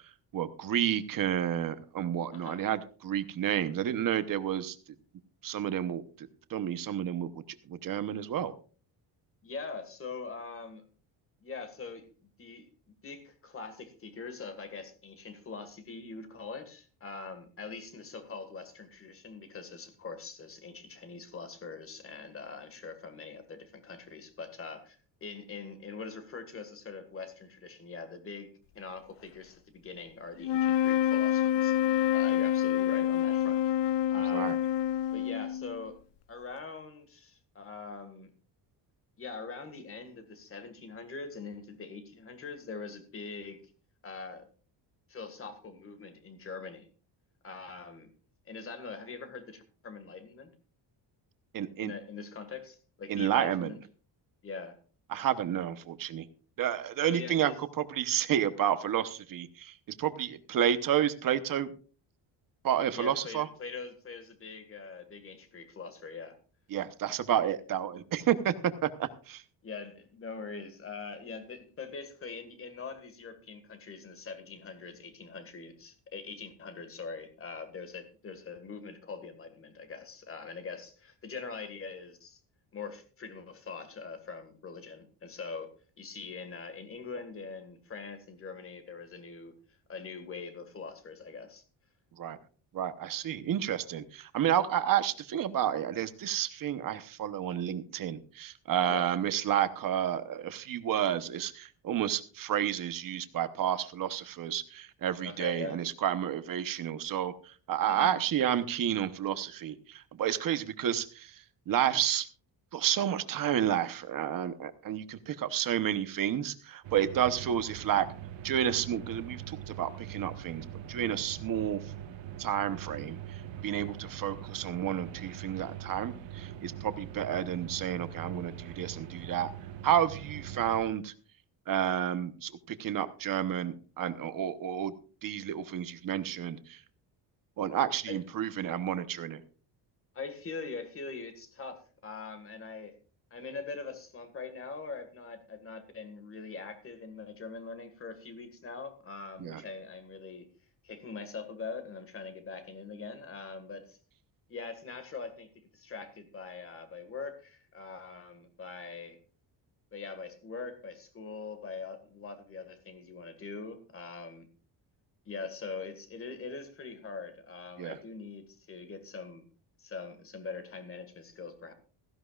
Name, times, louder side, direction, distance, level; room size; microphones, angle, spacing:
voice 1, 0.3-4.8 5.4-7.3 7.7-8.5 34.3-34.6 51.5-51.9 53.1-53.7 55.1-56.3 56.6-57.5 58.0-61.7 62.6-63.5 66.7-68.5 68.8-69.4 92.2-92.4 92.7-111.3 111.7-112.3 112.7-118.1 118.4-121.8 122.4-123.2 123.6-129.5 129.8-131.1 131.7-134.9 135.2-136.8 137.6-139.4 149.4-149.6 167.8-168.0, right 10 dB, 50° right, 1.0 m, -30 dB
voice 2, 2.3-2.6 9.4-10.8 11.4-12.7 13.0-33.6 34.1-34.6 35.1-36.0 36.3-38.3 39.2-43.7 44.0-44.5 45.1-46.9 47.4-48.1 48.5-50.5 51.8-53.8 54.4-54.8 57.0-57.6 63.0-66.4 69.6-82.4 82.7-89.6 89.9-91.6 98.9-99.1 105.2-105.8 107.9-108.2 138.1-138.2 140.1-143.0 143.3-150.5 150.8-154.0 154.5-159.2 159.9-164.5 165.3-169.5 169.8-171.7, left 4 dB, 30° left, 1.8 m, -43 dB
sound 1, 30.4-35.8, left 11 dB, 70° left, 0.6 m, -27 dB
sound 2, 116.8-130.8, right 10 dB, 75° right, 1.4 m, -43 dB
16.5 x 15.0 x 2.4 m
cardioid pair, 180°, 44 cm